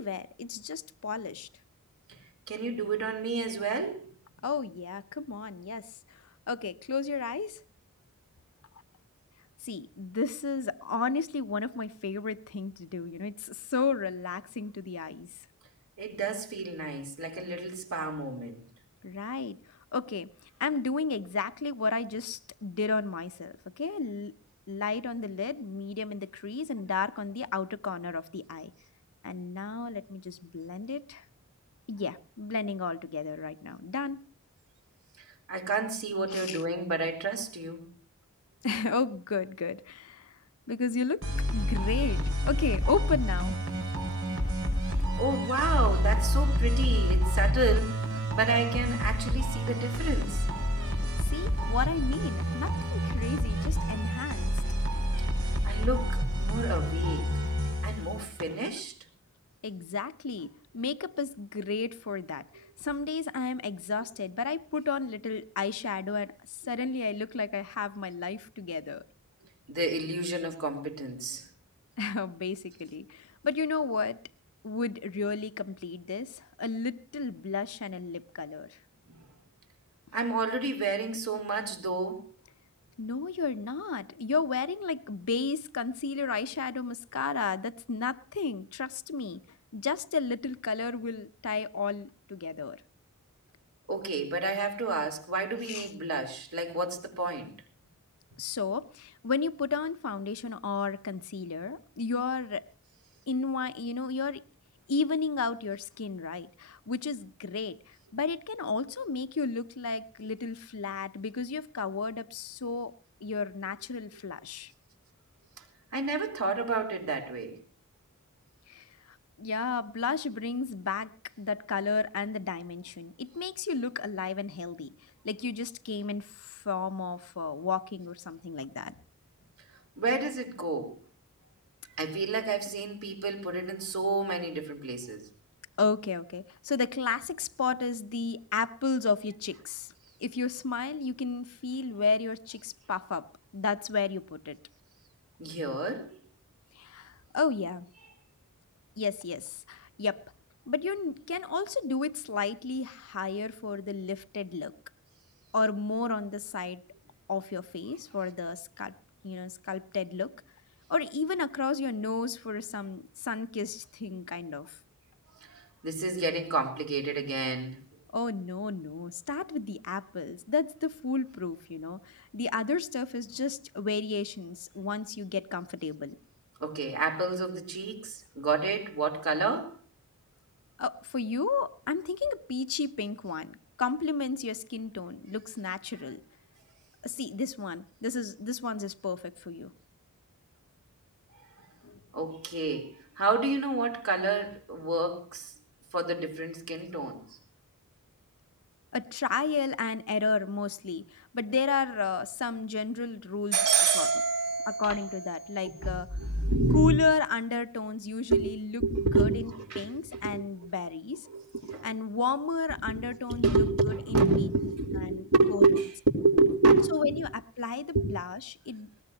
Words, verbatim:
anywhere, it's just polished. Can you do it on me as well? Oh, yeah, come on, yes. Okay, close your eyes. See, this is honestly one of my favorite thing to do. You know, it's so relaxing to the eyes. It does feel nice, like a little spa moment. Right. Okay, I'm doing exactly what I just did on myself. Okay, L- light on the lid, medium in the crease, and dark on the outer corner of the eye. And now let me just blend it. Yeah, blending all together right now. Done. I can't see what you're doing, but I trust you. Oh, good, good. Because you look great. Okay, open now. Oh wow, that's so pretty. It's subtle, but I can actually see the difference. See what I mean? Nothing crazy, just enhanced. I look more awake and more finished. Exactly. Makeup is great for that. Some days I am exhausted, but I put on little eyeshadow and suddenly I look like I have my life together. The illusion of competence. Basically. But you know what would really complete this? A little blush and a lip color. I'm already wearing so much though. No, you're not. You're wearing like base, concealer, eyeshadow, mascara. That's nothing. Trust me. Just a little color will tie all together. Okay, but I have to ask, why do we need blush? Like, what's the point? So, when you put on foundation or concealer, you're in you know you're evening out your skin, right? Which is great. But it can also make you look like little flat because you've covered up so your natural flush. I never thought about it that way. Yeah, blush brings back that color and the dimension. It makes you look alive and healthy, like you just came in form of uh, walking or something like that. Where does it go? I feel like I've seen people put it in so many different places. Okay, okay. So the classic spot is the apples of your cheeks. If you smile, you can feel where your cheeks puff up. That's where you put it. Here? Oh, yeah. Yes, yes. Yep. But you n- can also do it slightly higher for the lifted look or more on the side of your face for the sculpt, you know, sculpted look or even across your nose for some sun-kissed thing kind of. This is getting complicated again. Oh no, no. Start with the apples. That's the foolproof, you know. The other stuff is just variations once you get comfortable. Okay, apples of the cheeks. Got it. What color? Uh, for you, I'm thinking a peachy pink one. Complements your skin tone. Looks natural. Uh, See, this one. This is this one's is perfect for you. Okay. How do you know what color works for the different skin tones? A trial and error mostly, but there are uh, some general rules acco- according to that. Like uh, cooler undertones usually look good in pinks and berries, and warmer undertones look good in peaches and corals. So when you apply the blush, it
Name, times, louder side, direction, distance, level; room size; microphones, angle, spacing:
voice 1, 0.0-1.5 4.4-5.9 6.5-7.6 9.6-15.3 19.0-19.6 19.9-20.3 20.6-24.4 24.7-28.7 29.2-31.2 31.9-34.2 36.3-36.6 38.6-40.3 40.7-41.2 41.5-43.5 51.2-54.5 59.6-66.3 66.7-69.0 72.0-74.2 74.6-78.8 83.0-89.4 89.7-92.8 95.6-95.9 98.4-102.6 103.3-104.4 104.9-107.8 108.1-112.9 113.2-114.7 118.7-118.8 119.4-124.9 125.2-128.9 135.8-139.9 140.2-143.3 143.5-144.6 146.8-147.9 149.0-150.2 150.7-154.7 155.5-156.8 157.3-158.9 159.2-160.3 160.9-164.8 168.1-176.2 180.8-186.2 187.0-189.7 191.8-192.0 198.9-203.6 203.9-204.1 204.8-206.1 206.7-208.8 209.1-211.2 211.8-214.5 215.0-215.8 216.9-218.9, left 5 dB, 75° left, 0.7 m, -32 dB
voice 2, 2.5-4.1 16.0-18.6 35.5-37.9 45.2-50.4 55.6-57.3 57.8-59.1 69.7-71.5 79.1-79.2 80.1-82.3 93.9-97.5 115.9-117.6 130.0-131.0 132.0-135.3 145.4-146.2 165.4-167.8 176.6-179.7 191.6-191.7 192.1-195.5 195.9-197.4 203.5-207.0 208.3-208.5 208.8-210.4 211.3-211.4 211.7-211.9 212.9-213.0 213.3-215.9 216.2-217.2 217.9-218.1, right 3 dB, 90° right, 3.9 m, -29 dB
sound 1, 41.2-58.7, equal, 60° right, 5.8 m, -28 dB
20.5 x 19.0 x 2.8 m
head